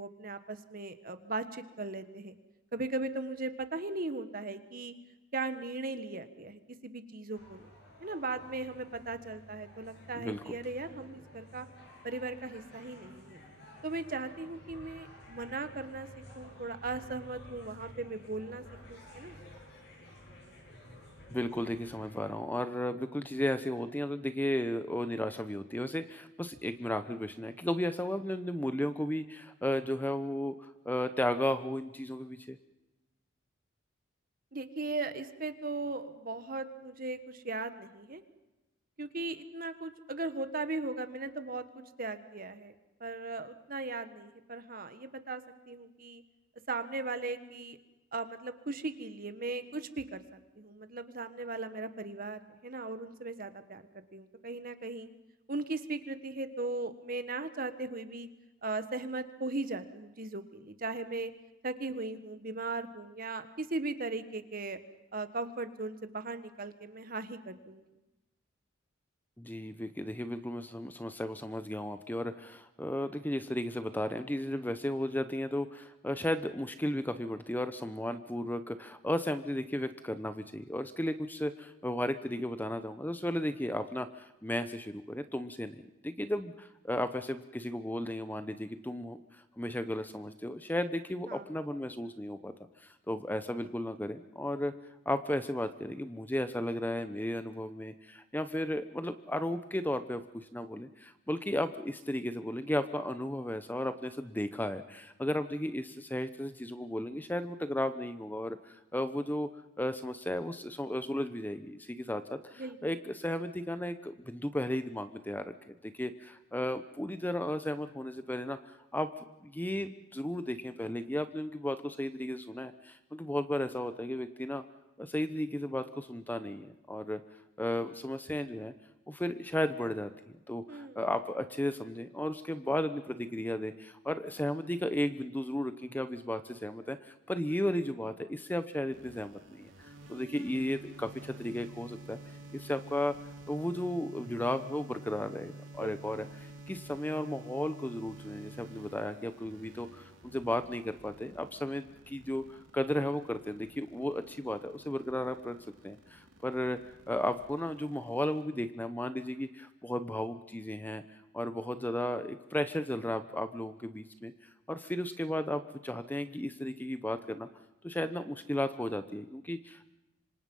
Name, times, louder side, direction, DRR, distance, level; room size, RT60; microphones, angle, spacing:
voice 1, 0.0-2.3 2.7-4.9 5.3-7.7 8.0-11.7 12.0-13.4 13.8-16.1 16.3-18.6 18.9-19.4 34.5-38.2 39.0-42.7 43.0-46.2 46.7-47.8 48.1-55.1 55.5-58.3 58.6-61.3 61.6-64.8 65.1-67.8 91.3-91.5 112.6-112.8 130.7-131.0 145.8-146.3, right 3 dB, 45° right, 10 dB, 1.5 m, -38 dB
sound 1, 7.3-22.4, equal, 55° left, 7.7 m, -53 dB
voice 2, 21.3-32.6 69.4-89.2 89.6-92.5 92.8-94.7 95.1-109.5 109.8-118.6 118.9-119.1 119.4-124.6 125.0-127.2 127.6-128.7 129.1-130.1 130.5-142.2 142.5-143.1 143.5-155.6 155.8-156.8 157.1-161.0 161.3-164.3 164.7-167.5 167.8-169.8, left 1 dB, 10° left, 10 dB, 0.9 m, -34 dB
sound 2, 138.9-158.4, right 2 dB, 70° right, 3.4 m, -50 dB
26.0 x 25.5 x 5.5 m, 1.0 s
head